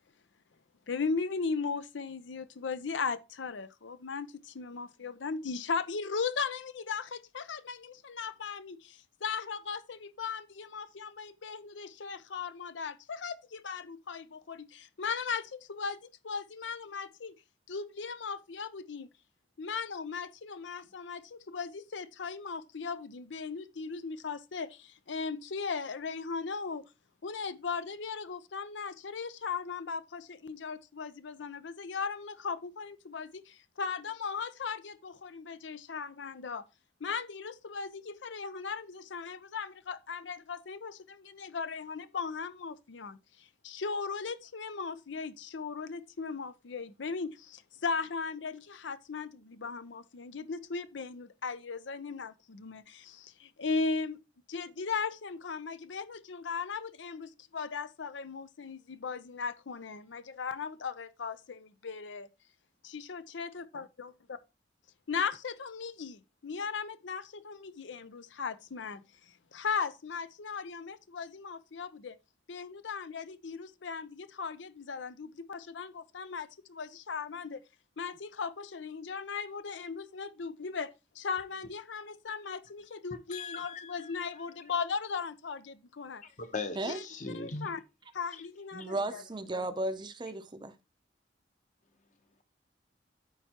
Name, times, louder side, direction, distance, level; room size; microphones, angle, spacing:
voice 1, 0.9-17.3 17.7-19.1 19.6-26.8 27.2-36.6 37.0-54.2 54.5-62.3 62.8-64.1 65.1-72.2 72.5-77.6 78.0-86.2 86.9-87.0 87.3-87.8 88.1-89.2 89.5-89.7, left 5 dB, 85° left, 0.6 m, -37 dB
voice 2, 83.3-84.2 86.4-87.7 88.3-88.4 88.8-88.9, left 3 dB, 45° left, 1.0 m, -39 dB
voice 3, 88.7-90.7, right 2 dB, 25° right, 0.6 m, -35 dB
13.5 x 4.6 x 2.9 m
head